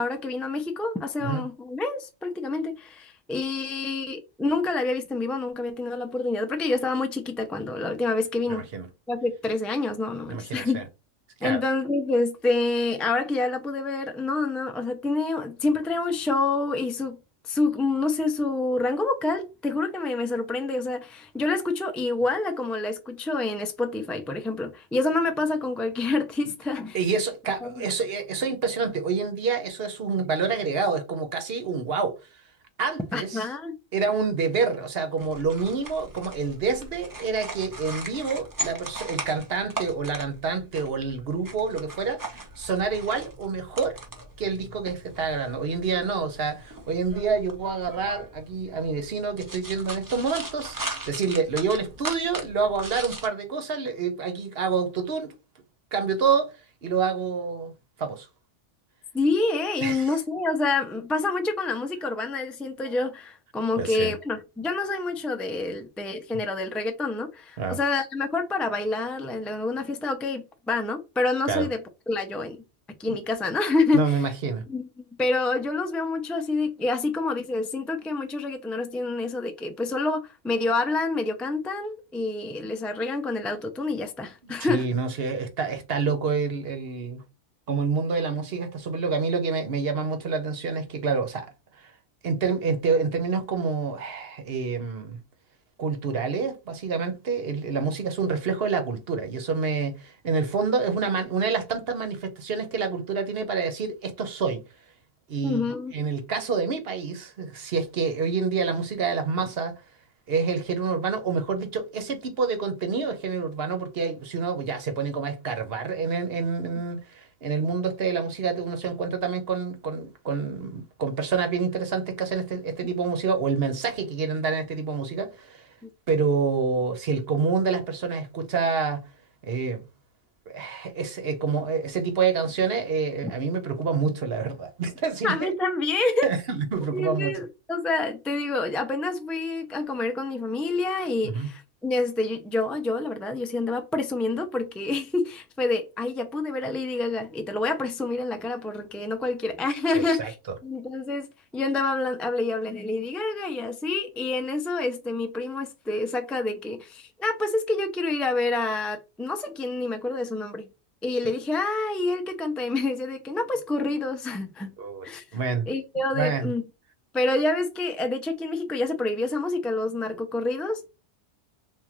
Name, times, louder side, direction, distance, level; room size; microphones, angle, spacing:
voice 1, 0.0-8.7 9.1-10.8 11.4-17.2 17.4-27.0 27.6-27.9 33.1-33.7 59.1-72.6 73.0-74.2 74.7-84.9 105.4-105.9 135.2-136.3 136.9-150.4 150.6-151.3 151.5-160.7 161.0-164.7 165.0-165.2 165.7-166.6 167.1-170.9, left 3 dB, ahead, 0.3 m, -27 dB
voice 2, 8.5-8.9 10.3-10.8 11.4-11.6 26.9-32.1 32.8-33.5 33.9-44.0 44.4-55.3 55.9-56.5 56.8-57.7 58.0-58.3 59.8-60.1 63.8-64.1 67.6-67.8 71.5-71.7 73.1-73.2 73.9-74.6 84.6-87.2 87.7-91.5 91.8-91.9 92.2-95.2 95.8-104.6 105.3-105.7 105.9-109.7 110.3-125.7 126.1-129.0 129.5-129.8 130.5-135.5 136.2-137.3 141.2-141.5 149.9-150.3 164.8-165.1 165.3-165.7 166.1-166.5, right 5 dB, 60° right, 1.1 m, -27 dB
sound 1, 35.2-53.3, right 2 dB, 20° right, 0.7 m, -39 dB
3.7 x 2.5 x 3.0 m
omnidirectional pair, 1.2 m